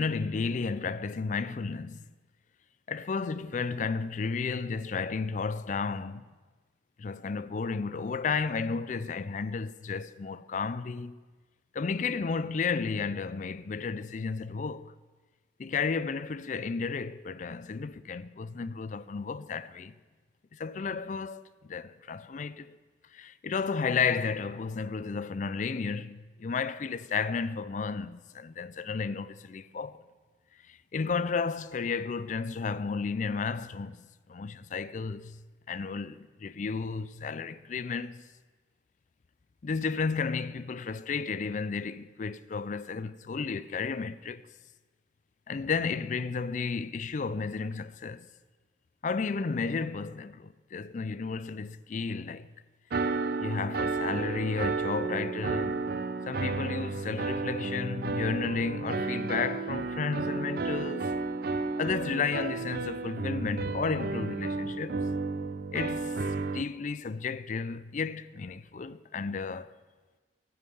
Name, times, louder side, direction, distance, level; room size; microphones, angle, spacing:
voice 1, 0.0-2.0 2.9-6.3 7.0-11.2 11.7-14.9 15.6-20.0 20.5-22.8 23.1-30.0 30.6-38.2 39.6-44.5 45.5-48.3 49.0-52.5 53.4-55.8 56.3-61.1 61.8-65.0 65.7-69.7, left 5 dB, 40° left, 0.4 m, -33 dB
sound 1, 52.9-66.6, right 3 dB, 50° right, 0.4 m, -32 dB
13.0 x 5.5 x 9.3 m
head